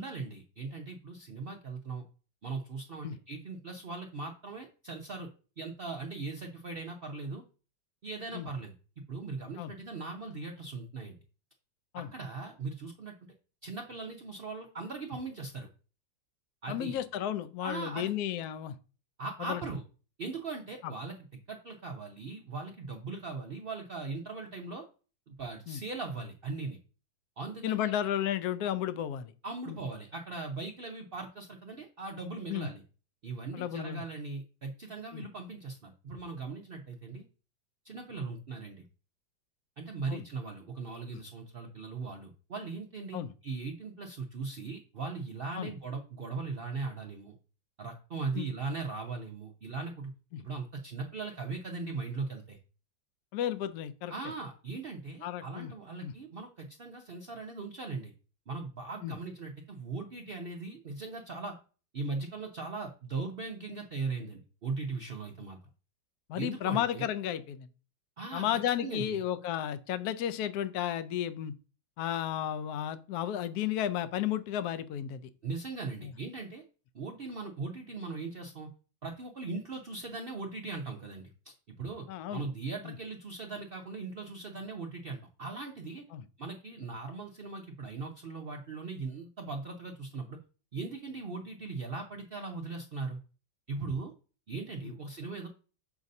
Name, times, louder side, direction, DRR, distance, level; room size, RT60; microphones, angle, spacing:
voice 1, 0.0-2.0 2.4-5.3 5.6-7.4 8.0-8.7 9.1-11.2 11.9-13.1 13.6-15.7 16.6-17.0 17.6-18.1 19.2-19.8 20.2-21.2 21.5-24.8 25.3-26.8 27.4-27.9 29.4-32.8 33.2-37.2 37.8-38.8 39.8-47.3 47.8-50.1 50.4-52.6 54.1-58.1 58.5-61.6 61.9-65.6 66.3-67.1 68.2-69.2 75.4-76.6 76.9-78.7 79.0-81.5 81.8-86.0 86.4-90.4 90.7-93.2 93.7-94.1 94.5-95.5, right 4 dB, 80° right, 2 dB, 0.5 m, -39 dB
voice 2, 16.7-18.8 19.4-19.6 20.8-20.9 25.7-25.8 27.6-29.3 29.7-29.8 32.5-32.7 33.5-34.0 35.1-35.2 40.1-40.3 41.1-41.2 43.1-43.3 45.6-45.7 48.3-48.5 50.3-50.4 53.3-54.1 55.2-55.7 56.0-56.1 59.0-59.1 66.3-67.7 68.3-71.5 72.0-75.3 76.0-76.1 82.1-82.5 82.8-82.9 86.1-86.3 94.8-94.9, left 11 dB, 70° left, 12 dB, 1.0 m, -33 dB
7.2 x 2.7 x 5.2 m, 0.37 s
omnidirectional pair, 1.9 m